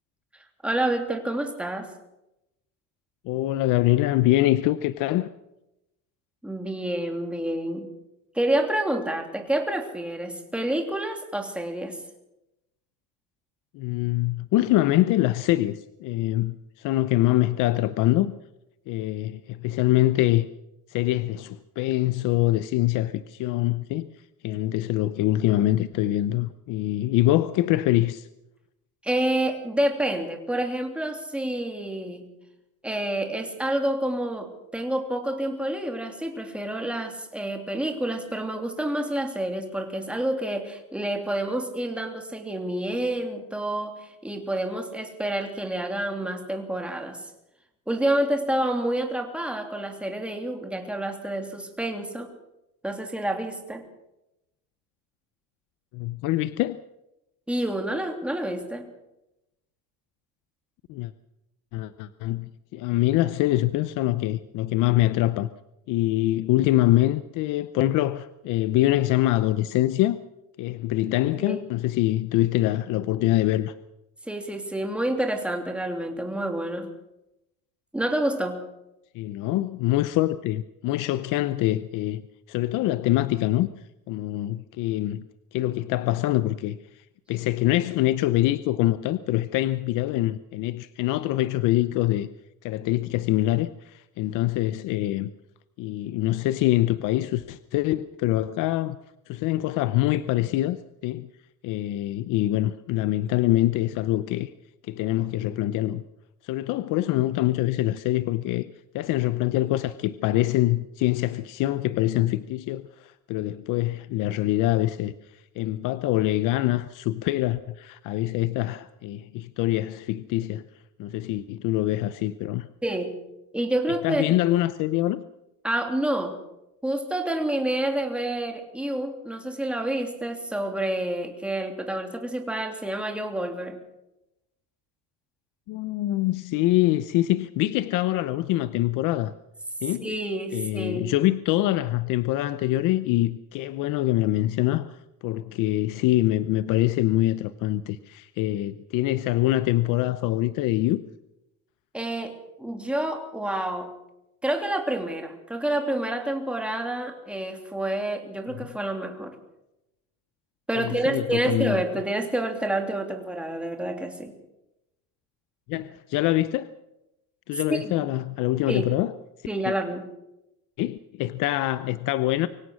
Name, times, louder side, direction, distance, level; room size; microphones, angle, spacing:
voice 1, 0.6-1.9 6.4-7.9 8.3-12.0 29.0-32.3 32.8-47.2 47.9-52.4 52.8-53.8 57.5-58.9 71.4-71.6 74.3-76.9 77.9-78.6 122.8-123.2 123.5-124.2 125.6-126.4 126.8-133.8 140.0-141.1 151.9-153.9 154.4-159.4 160.7-164.3 167.7-167.9 168.7-168.8 169.5-170.1, right 1 dB, 5° right, 3.0 m, -28 dB
voice 2, 3.2-5.3 13.7-18.3 18.9-20.5 20.9-24.1 24.4-28.3 55.9-56.8 60.9-61.1 61.7-65.5 65.9-70.2 70.6-73.7 79.1-82.2 82.5-83.7 84.1-85.2 85.5-92.3 92.6-95.3 95.8-99.0 99.3-100.8 101.0-101.3 101.6-104.5 104.9-106.0 106.4-108.7 108.9-120.6 121.0-122.7 124.0-125.2 135.7-139.3 139.8-140.1 140.5-151.0 158.6-158.7 160.8-161.8 165.7-166.7 167.5-169.1 169.6-169.7 170.8-172.5, left 15 dB, 65° left, 0.8 m, -24 dB
24.5 x 17.0 x 6.4 m
cardioid pair, 140°, 34 cm